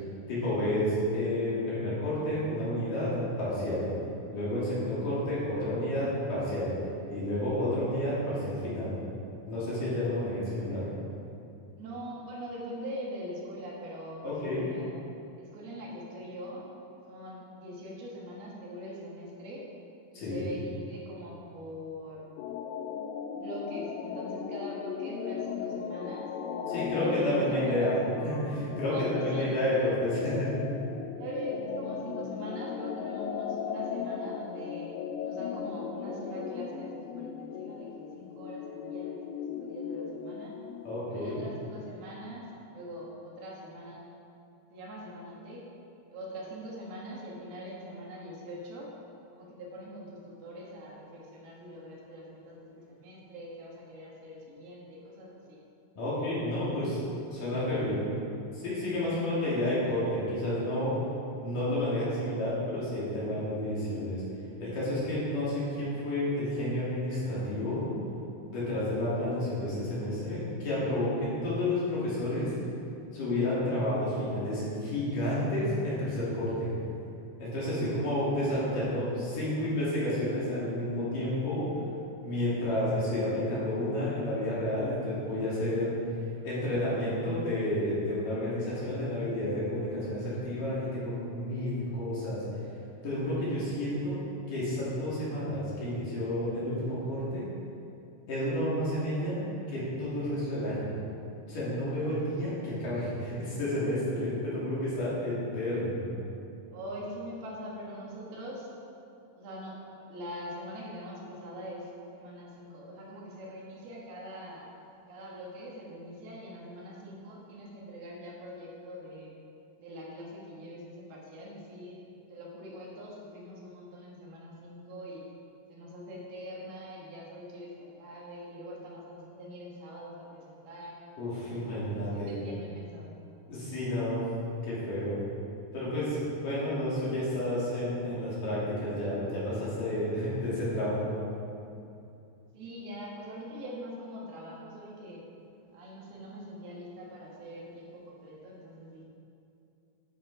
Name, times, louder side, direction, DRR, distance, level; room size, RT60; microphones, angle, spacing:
voice 1, 0.3-3.1 3.4-3.8 4.3-6.7 7.1-8.9 9.5-10.8 14.2-14.6 20.2-20.5 26.7-28.0 28.2-30.5 40.9-41.4 56.0-57.0 57.3-58.0 58.5-60.9 61.4-64.2 64.6-67.8 68.5-72.5 73.1-76.7 77.4-81.6 82.2-85.9 86.4-92.4 93.0-97.4 98.3-100.9 101.5-106.0 131.2-132.3 133.5-134.3 134.6-135.1 135.7-141.1, left 1 dB, 60° left, -9 dB, 4.2 m, -30 dB
voice 2, 11.8-15.0 15.4-16.7 17.1-19.6 20.1-22.3 23.3-27.9 28.9-29.6 31.2-34.9 35.2-40.6 41.1-44.0 44.7-45.6 46.1-48.9 49.3-55.6 77.7-77.9 106.7-108.7 109.3-109.8 110.1-114.7 115.1-119.3 119.8-122.0 122.3-125.2 125.7-130.9 131.6-133.1 142.5-145.2 145.7-149.0, equal, 75° right, -3 dB, 3.5 m, -43 dB
sound 1, 22.4-41.4, left 7 dB, 90° left, 2.7 m, -37 dB
12.0 x 7.2 x 4.9 m, 2.6 s
omnidirectional pair, 4.5 m